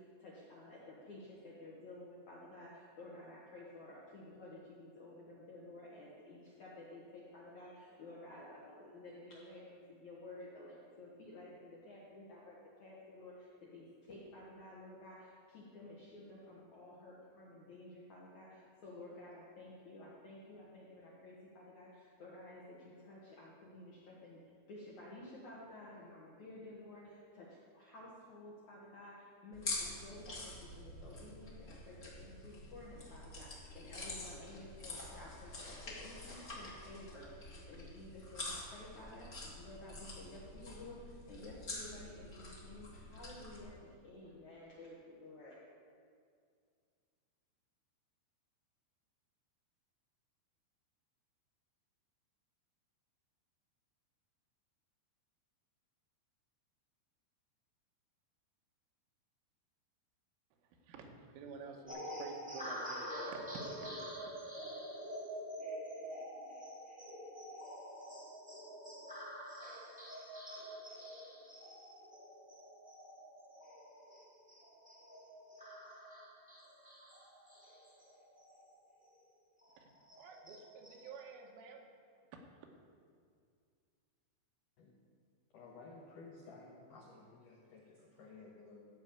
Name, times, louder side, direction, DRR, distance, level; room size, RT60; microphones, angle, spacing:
voice 1, 0.0-24.4 24.7-45.6, left 2 dB, 70° left, -5 dB, 1.8 m, -53 dB
sound 1, 29.5-43.6, left 2 dB, 40° left, 1.2 m, -47 dB
voice 2, 60.8-64.1 79.8-79.9 80.2-81.8 82.3-82.5, right 4 dB, 85° right, 3 dB, 3.7 m, -50 dB
sound 2, 61.9-78.8 79.1-79.2 79.6-81.2, equal, 10° right, 0.5 m, -47 dB
voice 3, 85.5-88.9, left 3 dB, 85° left, -2 dB, 1.8 m, -55 dB
14.5 x 5.5 x 8.7 m, 2.2 s
omnidirectional pair, 5.6 m